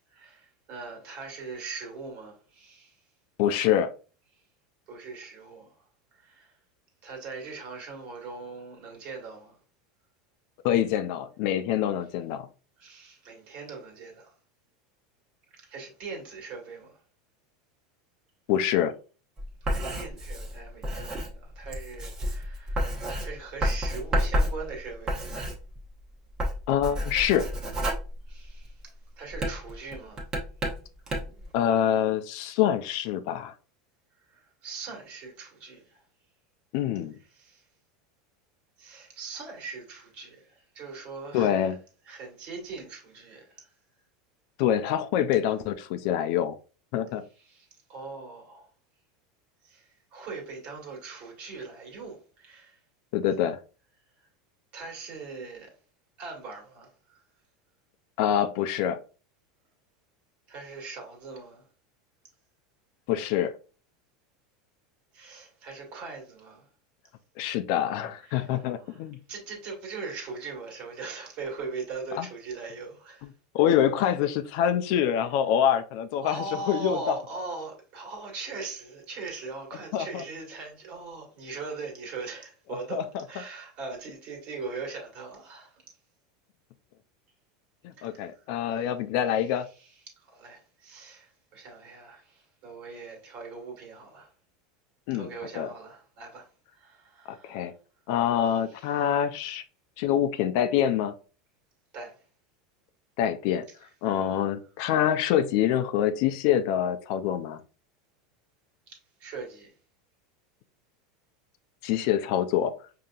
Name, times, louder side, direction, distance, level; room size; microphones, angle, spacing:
voice 1, 0.1-3.0 4.9-5.8 6.1-6.5 7.0-9.6 12.8-14.3 15.6-17.0 19.6-25.3 28.3-28.8 29.2-30.3 34.3-36.0 37.3-37.6 38.8-41.8 42.0-43.7 47.4-48.7 49.6-52.8 54.2-54.3 54.7-55.7 56.2-57.2 60.5-61.6 65.1-66.7 68.3-73.3 74.0-74.2 76.2-85.8 88.0-88.9 89.3-89.9 90.2-94.3 95.1-97.7 98.7-99.0 101.9-102.2 108.9-109.7, right 4 dB, 45° right, 1.6 m, -41 dB
voice 2, 3.4-3.9 10.6-12.5 18.5-18.9 26.7-27.5 31.5-33.5 36.7-37.1 41.3-41.8 44.6-46.6 46.9-47.2 53.1-53.6 58.2-59.0 63.1-63.5 67.4-69.2 72.2-72.3 73.5-77.1 79.9-80.2 82.9-83.2 87.8-89.7 95.1-95.7 97.3-97.7 98.1-99.6 100.0-101.1 103.2-103.6 104.0-107.6 111.8-112.7, left 10 dB, 60° left, 0.4 m, -25 dB
Writing, 19.4-26.0 26.3-28.8 29.3-31.4, equal, 20° right, 1.0 m, -30 dB
5.1 x 2.8 x 2.4 m
supercardioid pair, 145°, 3 cm